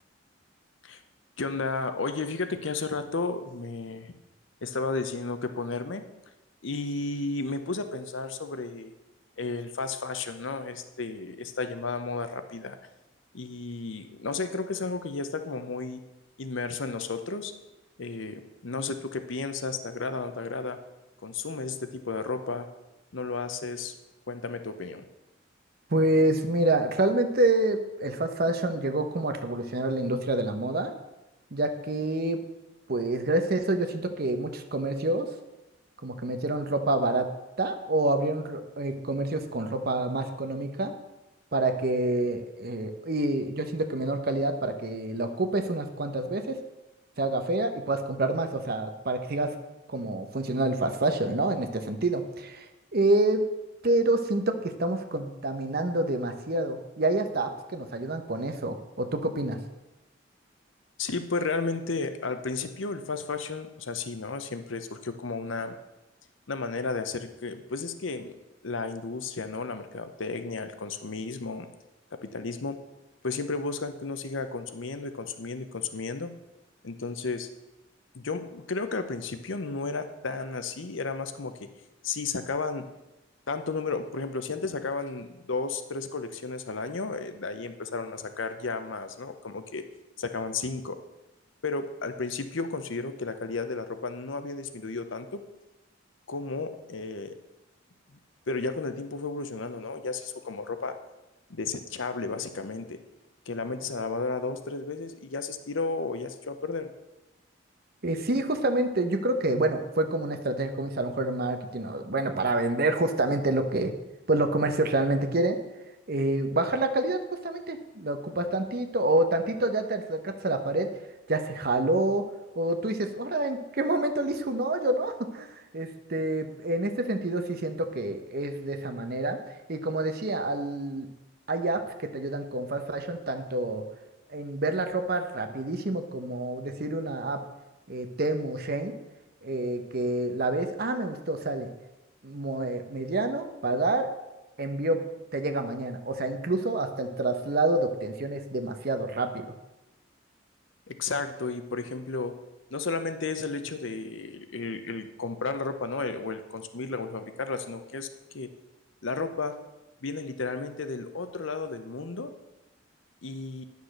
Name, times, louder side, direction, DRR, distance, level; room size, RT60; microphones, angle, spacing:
voice 1, 1.4-4.1 4.6-6.0 6.6-8.9 9.4-12.8 13.3-16.0 16.4-17.5 18.0-20.8 21.2-22.7 23.1-23.9 24.3-25.0 61.0-65.8 66.5-68.3 68.6-71.7 72.1-72.8 73.2-76.3 76.8-77.5 78.1-81.7 82.0-82.9 83.5-89.8 90.2-91.0 91.6-95.4 96.3-97.4 98.5-101.0 101.5-103.0 103.5-106.9 150.9-152.3 152.7-158.5 159.0-159.5 160.0-162.3 163.2-163.6, left 4 dB, 90° left, 9 dB, 0.9 m, -33 dB
voice 2, 25.9-30.9 31.5-32.4 32.9-35.3 36.0-37.3 37.6-40.9 41.5-46.6 47.2-49.5 49.9-53.4 53.8-59.6 108.0-113.9 114.3-115.6 116.1-120.9 121.3-122.2 122.6-129.4 129.7-131.1 131.5-131.8 132.1-133.8 134.3-137.4 137.9-139.0 139.4-141.7 142.2-144.1 144.6-145.0 145.3-149.4, right 2 dB, 55° right, 7 dB, 1.1 m, -27 dB
9.8 x 6.7 x 6.5 m, 0.99 s
head